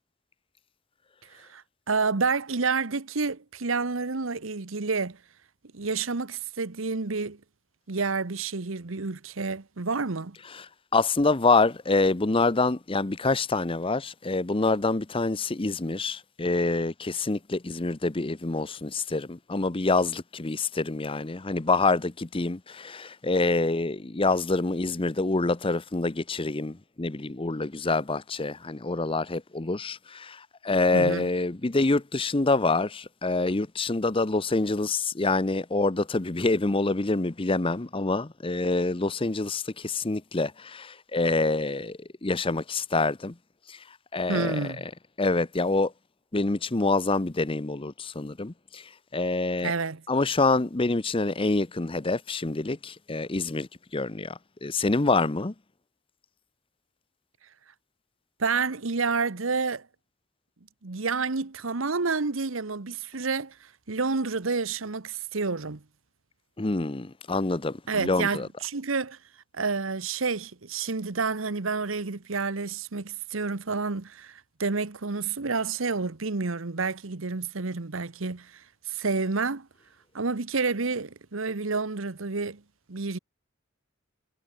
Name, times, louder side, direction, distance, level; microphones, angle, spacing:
voice 1, 1.9-5.2 5.7-7.4 7.9-10.3 30.9-31.3 44.3-44.8 49.6-50.0 58.4-59.8 60.8-63.5 63.9-65.8 67.9-69.2 69.5-78.5 78.9-79.7 80.1-82.6 82.9-83.2, right 4 dB, 75° right, 1.1 m, -29 dB
voice 2, 10.9-43.3 43.7-43.8 44.1-44.6 45.2-45.9 46.3-48.8 49.1-49.7 50.1-53.7 53.9-55.5 66.6-68.5, left 3 dB, 25° left, 0.8 m, -26 dB
head